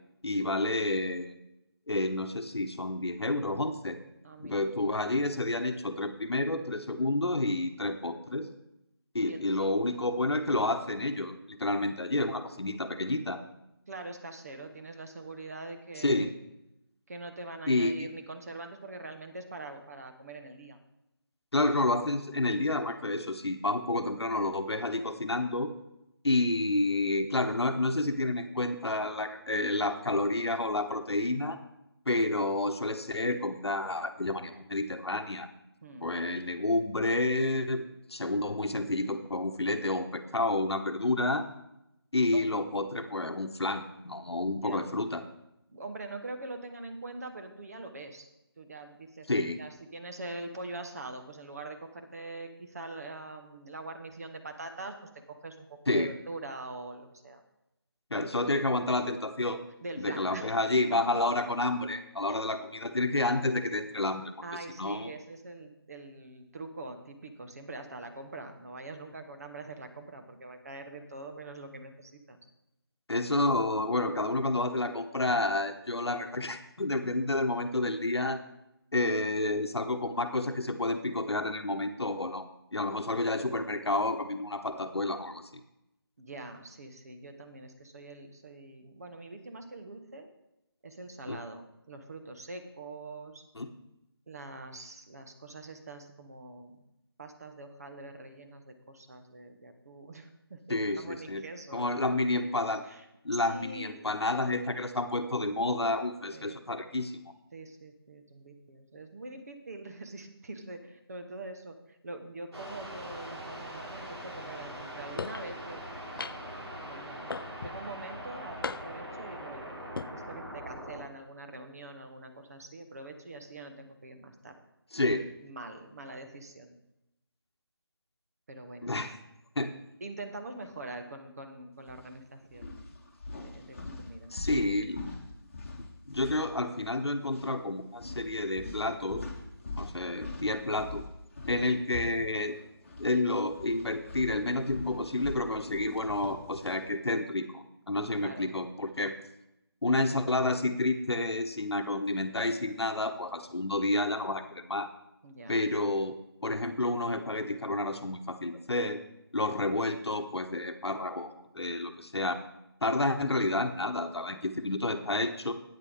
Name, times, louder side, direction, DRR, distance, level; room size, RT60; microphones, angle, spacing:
voice 1, 0.2-1.3 1.9-4.0 4.4-8.5 9.1-13.4 16.0-16.3 17.7-18.1 21.5-25.7 26.2-31.6 32.1-35.5 36.0-37.8 38.1-41.5 42.1-45.2 49.3-49.6 55.9-56.1 58.1-59.6 60.0-64.3 64.8-65.1 73.1-78.4 78.9-82.5 82.7-85.6 91.3-91.4 93.6-93.7 100.7-101.4 101.7-102.8 103.2-107.2 124.9-125.2 128.8-129.2 129.6-129.7 134.3-135.0 135.8-139.2 139.8-141.0 141.5-142.6 143.0-149.1 149.8-154.9 155.5-159.0 159.3-162.4 162.8-165.5, left 2 dB, 90° left, 6 dB, 0.9 m, -30 dB
voice 2, 4.2-4.7 9.2-9.7 13.9-16.3 17.1-20.8 35.8-36.0 42.3-42.4 44.6-44.9 45.7-48.3 48.6-57.4 59.8-60.6 60.9-61.2 62.3-62.4 64.4-72.4 86.2-90.3 90.8-93.4 94.3-96.8 97.2-101.9 102.8-103.0 103.3-104.1 106.3-106.6 107.5-115.8 116.8-117.3 117.6-119.7 120.1-124.5 125.4-126.8 128.5-128.9 130.0-132.8 133.3-134.5 148.2-148.5 155.2-155.6, right 2 dB, 40° right, 6 dB, 1.1 m, -44 dB
sound 1, 112.5-121.0, equal, 85° right, 2.8 m, -42 dB
sound 2, 115.2-115.5 116.2-116.6 117.3-117.8 118.6-119.1 119.8-120.1, left 4 dB, 60° left, 0.4 m, -37 dB
sound 3, 131.9-132.1 132.5-137.0 137.3-137.5 138.0-143.1 143.4-146.9, left 3 dB, 35° left, 1.2 m, -42 dB
9.0 x 8.6 x 4.9 m, 0.89 s
figure-of-eight pair, 165°, 13 cm